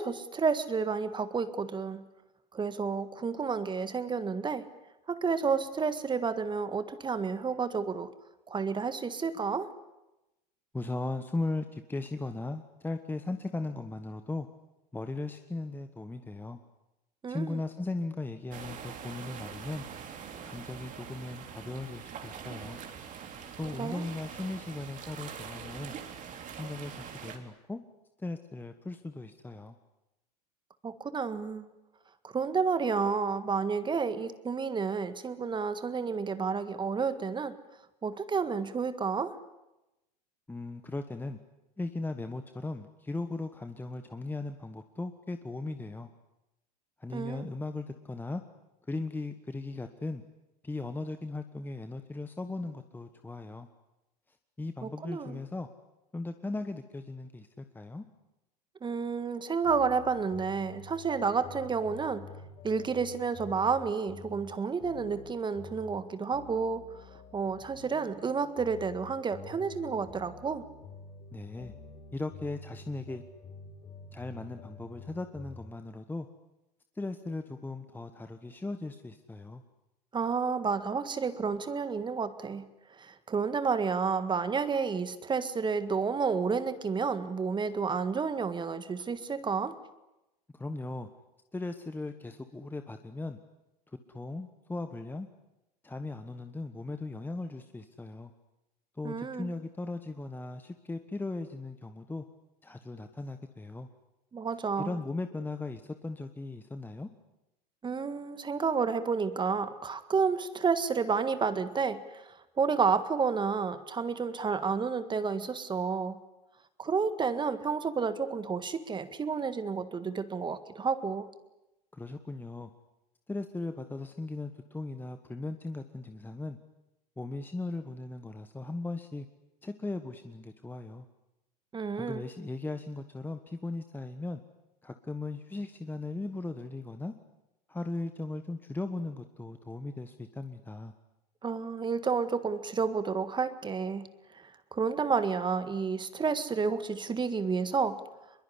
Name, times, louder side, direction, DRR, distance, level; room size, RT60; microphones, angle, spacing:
voice 1, 0.0-2.0 2.5-4.7 5.1-8.1 8.5-9.7 17.2-17.6 23.8-24.1 30.8-31.7 32.2-37.6 38.0-39.4 47.1-47.5 54.8-55.4 58.8-62.3 62.6-66.8 67.3-70.7 80.1-82.7 83.0-89.7 99.0-99.5 104.3-104.9 107.8-116.2 116.8-121.3 131.7-132.2 141.4-144.1 144.3-148.0, right 5 dB, 20° right, 12 dB, 1.7 m, -30 dB
voice 2, 10.7-14.5 14.9-16.6 17.3-19.8 20.4-22.8 23.6-25.9 26.6-27.8 28.2-29.8 40.5-41.4 41.8-46.1 47.0-48.4 48.9-50.2 50.6-53.7 54.6-55.7 56.1-58.0 71.3-71.7 72.1-73.2 74.1-76.3 76.9-79.6 90.5-91.1 91.5-93.4 94.1-95.3 95.8-98.3 99.0-102.2 102.6-103.9 104.8-107.1 121.9-122.7 123.3-126.6 127.2-129.3 129.6-131.1 131.9-134.4 134.8-137.1 137.7-140.9, left 2 dB, 10° left, 8 dB, 1.3 m, -38 dB
sound 1, 18.5-27.4, right 7 dB, 40° right, 3.8 m, -44 dB
sound 2, 59.6-75.7, left 3 dB, 40° left, 6.7 m, -49 dB
23.0 x 22.5 x 9.9 m, 0.95 s
hypercardioid pair, 95°, 21 cm